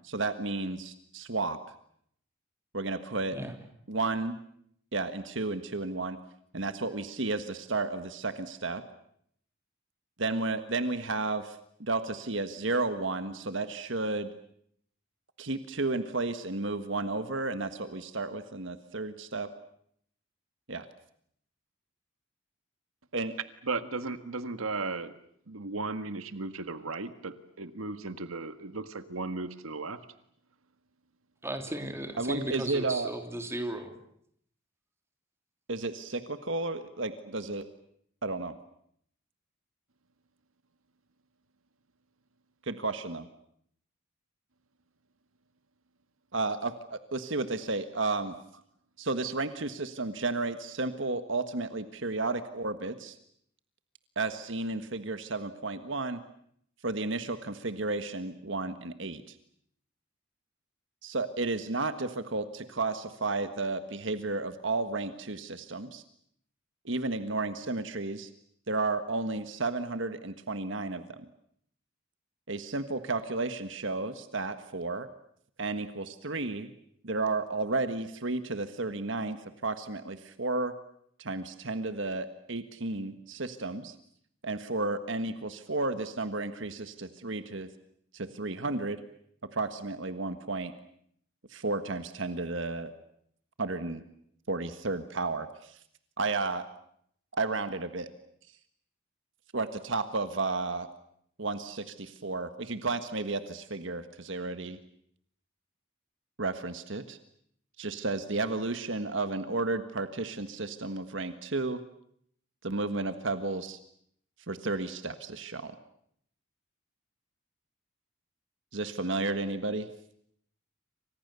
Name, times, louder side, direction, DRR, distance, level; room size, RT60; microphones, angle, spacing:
voice 1, 0.0-1.6 2.7-3.4 3.9-4.4 4.9-6.2 6.5-8.8 10.2-14.3 15.4-19.5 20.7-20.9 23.1-23.3 32.2-33.1 35.7-37.6 38.2-38.6 42.7-43.3 46.3-48.4 49.0-53.2 54.1-56.2 56.8-59.3 61.0-66.0 66.8-68.3 68.7-71.2 72.5-75.1 75.6-76.7 77.0-80.7 81.2-83.9 84.4-87.7 88.1-89.0 89.5-90.7 91.5-92.9 93.6-94.0 94.5-95.8 96.2-96.6 97.3-98.1 99.5-100.9 101.4-104.8 106.4-107.2 107.8-111.8 112.6-113.8 114.5-115.7 118.7-119.9, right 3 dB, 60° right, 10 dB, 1.6 m, -32 dB
voice 2, 23.7-25.1 25.5-30.0 49.2-49.3, right 3 dB, 90° right, 11 dB, 1.7 m, -36 dB
voice 3, 31.4-34.0, right 1 dB, 15° right, 6 dB, 3.2 m, -36 dB
28.5 x 26.0 x 6.9 m, 0.68 s
head